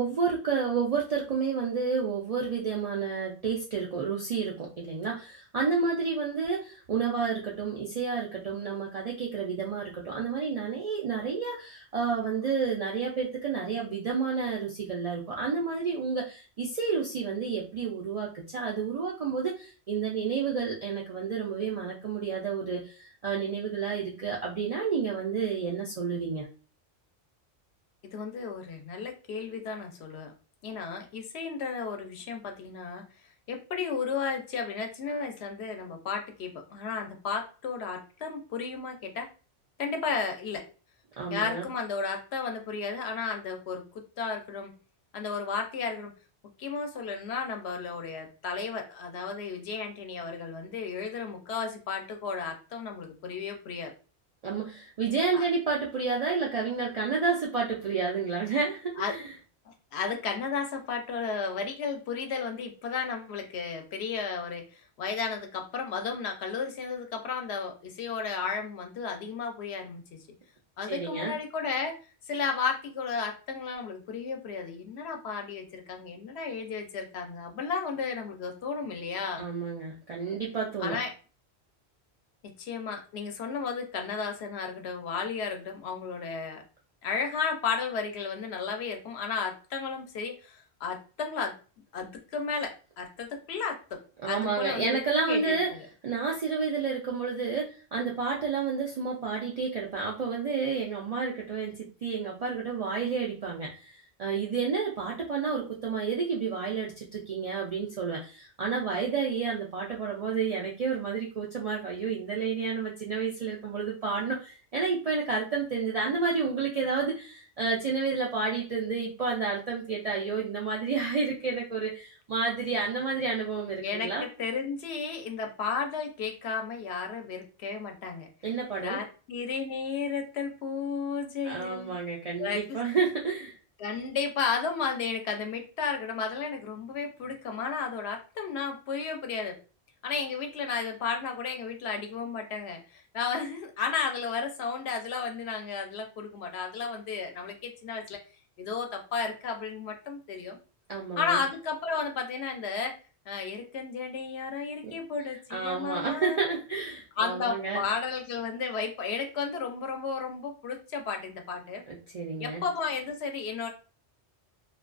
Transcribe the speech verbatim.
ஒவ்வொருக்க ஒவ்வொருத்தருக்குமே வந்து ஒவ்வொரு விதமான டேஸ்ட் இருக்கும். ருசி இருக்கும் இல்லைங்களா? அந்த மாதிரி வந்து உணவா இருக்கட்டும், இசையா இருக்கட்டும், நம்ம கதை கேட்கிற விதமா இருக்கட்டும், அந்த மாரி நெறை நெறைய அ வந்து நெறைய பேத்துக்கு நெறைய விதமான ருசிகள்லாம் இருக்கும். அந்த மாதிரி உங்க இசை ருசி வந்து எப்படி உருவாக்குச்சு? அது உருவாக்கும்போது இந்த நினைவுகள் எனக்கு வந்து ரொம்பவே மறக்க முடியாத ஒரு அ நினைவுகளா இருக்கு அப்டின்னா, நீங்க வந்து என்ன சொல்லுவீங்க? இது வந்து ஒரு நல்ல கேள்வி தான் நான் சொல்லுவேன். ஏன்னா, இசைன்ற ஒரு விஷயம் பார்த்தீங்கன்னா, எப்படி உருவாச்சு அப்படின்னா, சின்ன வயசுலேருந்து நம்ம பாட்டு கேட்போம். ஆனா, அந்த பாட்டோட அர்த்தம் புரியுமா கேட்டா, கண்டிப்பா இல்ல. ஆமாங்க. யாருக்கும் அதோட அர்த்தம் வந்து புரியாது. ஆனா, அந்த ஒரு குத்தா இருக்கட்டும், அந்த ஒரு வார்த்தையா இருக்கட்டும், முக்கியமா சொல்லணும்னா நம்மளுடைய தலைவர், அதாவது விஜய் ஆண்டனி அவர்கள் வந்து எழுதுற முக்காவாசி பாட்டுக்கோட அர்த்தம் நம்மளுக்கு புரியவே புரியாது. ஆமா. விஜய் ஆண்டனி பாட்டு புரியாதா? இல்ல கவிஞர் கண்ணதாசு பாட்டு புரியாதுங்களாங்க? அ அது கண்ணதாசன் பாட்டோட வரிகள் புரிதல் வந்து இப்ப தான் நம்மளுக்கு பெரிய ஒரு வயதானதுக்கு அப்புறம், அதுவும் நான் கல்லூரி சேர்ந்ததுக்கு அப்புறம் அந்த இசையோட ஆழம் வந்து அதிகமா புரிய ஆரம்பிச்சுச்சு. அதுக்கு சரிங்க. முன்னாடி கூட சில வார்த்தைகளோட அர்த்தங்கள்லாம் நம்மளுக்கு புரியவே புரியாது. என்னடா பாடி வச்சிருக்காங்க? என்னடா எழுதி வச்சிருக்காங்க? அப்பல்லாம் வந்து நம்மளுக்கு தோணும் இல்லையா? ஆமாங்க. கண்டிப்பா ஆனா தோணும். நிச்சயமா. நீங்க சொன்னபோது கண்ணதாசனா இருக்கட்டும், வாலியா இருக்கட்டும், அவங்களோட அழகான பாடல் வரிகள் வந்து நல்லாவே இருக்கும். ஆனா அர்த்தங்களும் சரி, அர்த்தங்கள் அத் அதுக்கு மேல அர்த்தத்துக்குள்ள அர்த்தம். ஆமாங்க. அதுபோல வந்து எனக்கெல்லாம் வந்து எழுதியிருப்பாங்க. நான் சிறு வயதில இருக்கும்பொழுது, அந்த பாட்டெல்லாம் வந்து சும்மா பாடிட்டே கிடப்பேன். அப்ப வந்து எங்க அம்மா இருக்கட்டும், என் சித்தி, எங்க அப்பா இருக்கட்டும் வாயிலே அடிப்பாங்க. அ "இது என்ன பாட்டு பாடுனா ஒரு குத்தமா? எதுக்கு இப்படி வாயில அடிச்சுட்டு இருக்கீங்க?" அப்படின்னு சொல்லுவேன். ஆனா வயதாகி அந்த பாட்ட பாடும்போது எனக்கே ஒரு மாதிரி கூச்சமா இருக்கும். ஐயோ! இந்த லைனையா நம்ம சின்ன வயசுல இருக்கும்பொழுது பாடுனோம். ஏன்னா இப்ப எனக்கு அர்த்தம் தெரிஞ்சது. அந்த மாதிரி உங்களுக்கு ஏதாவது அ சின்ன வயதில பாடிட்டு இருந்து, இப்போ அந்த அர்த்தம் கேட்டா, ஐயோ! இந்த மாதிரியா இருக்கு எனக்கு ஒரு மாதிரி அந்த மாதிரி அனுபவம் இருக்குங்களா? எனக்கு தெரிஞ்சு இந்த பாடல் கேட்காம யாரும் இருக்கவே மாட்டாங்க. என்ன பாடல்? ராத்திரி நேரத்தில் பூஜையில் ஆமாங்க. ரகு கண்டிப்பா. கண்டிப்பா. அதுவும் அந்த எனக்கு அந்த மெட்டா இருக்கட்டும், அதெல்லாம் எனக்கு ரொம்பவே பிடிக்கும். ஆனா அதோட அர்த்தம்னா புரியவே புரியாது. ஆனா எங்க வீட்ல நான் இத பாடுனா கூட எங்க வீட்ல அடிக்கவும் மாட்டாங்க. நான் வந்து ஆனா அதுல வர சவுண்ட் அதெல்லாம் வந்து நாங்க அதெல்லாம் குடுக்க மாட்டோம். அதெல்லாம் வந்து நம்மளுக்கே சின்ன வயசுல ஏதோ தப்பா இருக்கு அப்படின்னு மட்டும் தெரியும். ஆனா ஆமாங்க. அதுக்கப்புறம் வந்து பார்த்தீங்கன்னா, இந்த அ "எருக்கஞ்செடி யாரோ இறுக்கி போடுச்சு ஆமா. மாமா" அந்த ஆமாங்க. பாடல்கள் வந்து வைப் எனக்கு வந்து ரொம்ப ரொம்ப ரொம்ப புடிச்ச பாட்டு இந்த பாட்டு. சரிங்க. எப்பப்போ எது சரி என்னோட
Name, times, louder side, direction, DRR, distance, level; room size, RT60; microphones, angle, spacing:
voice 1, 0.0-26.5 41.2-41.6 54.4-59.2 70.9-71.3 79.4-81.0 94.2-95.7 96.0-124.2 128.4-129.0 131.4-133.6 150.9-151.4 154.8-154.9 155.5-157.8 161.9-162.6, right 5 dB, 60° right, -3 dB, 0.3 m, -30 dB
voice 2, 28.1-30.3 30.6-33.0 33.5-39.3 39.8-40.6 41.3-43.8 44.2-44.7 45.1-46.1 46.6-53.9 55.3-55.4 59.0-59.1 59.7-70.2 70.8-71.9 72.3-79.4 80.8-81.1 82.6-86.6 87.0-91.5 91.9-94.0 94.2-95.8 123.8-128.3 128.7-131.9 132.4-132.6 133.8-139.6 140.0-148.2 148.6-150.6 151.2-152.9 153.3-156.4 157.2-161.8 162.4-163.7, left 5 dB, 75° left, 4 dB, 0.8 m, -33 dB
2.3 x 2.2 x 2.4 m, 0.36 s
omnidirectional pair, 1.1 m